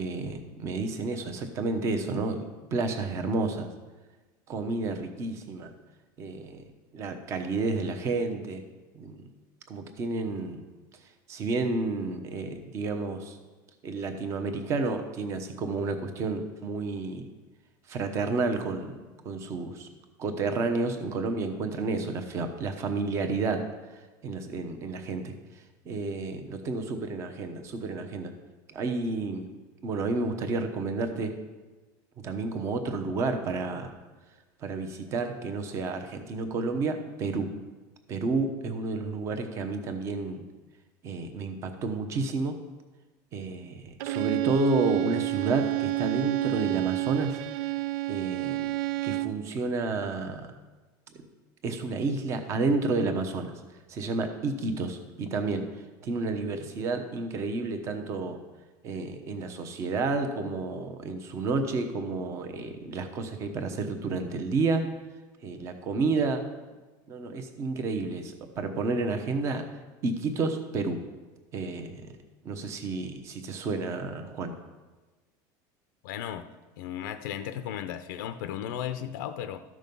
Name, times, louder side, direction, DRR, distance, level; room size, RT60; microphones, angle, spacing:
voice 1, 0.0-3.7 4.5-5.7 6.2-8.6 8.9-9.2 9.7-10.6 11.3-13.4 13.8-17.3 17.9-19.0 19.2-19.9 20.2-23.6 24.2-25.3 25.8-28.3 28.7-29.5 29.8-31.3 32.2-33.9 34.6-37.5 38.1-40.4 41.0-42.6 43.3-47.3 48.1-48.7 49.0-50.5 51.6-53.5 53.9-55.7 56.0-58.4 58.8-64.8 65.4-66.4 67.1-69.6 70.0-71.0 71.5-72.1 72.4-74.5, right 3 dB, 25° right, 7 dB, 0.9 m, -30 dB
Bowed string instrument, 44.0-49.5, right 18 dB, 70° right, 0.4 m, -29 dB
voice 2, 76.0-76.4 76.8-79.6, left 10 dB, 80° left, 10 dB, 0.6 m, -35 dB
13.5 x 6.2 x 5.4 m, 1.2 s
cardioid pair, 175°, 11 cm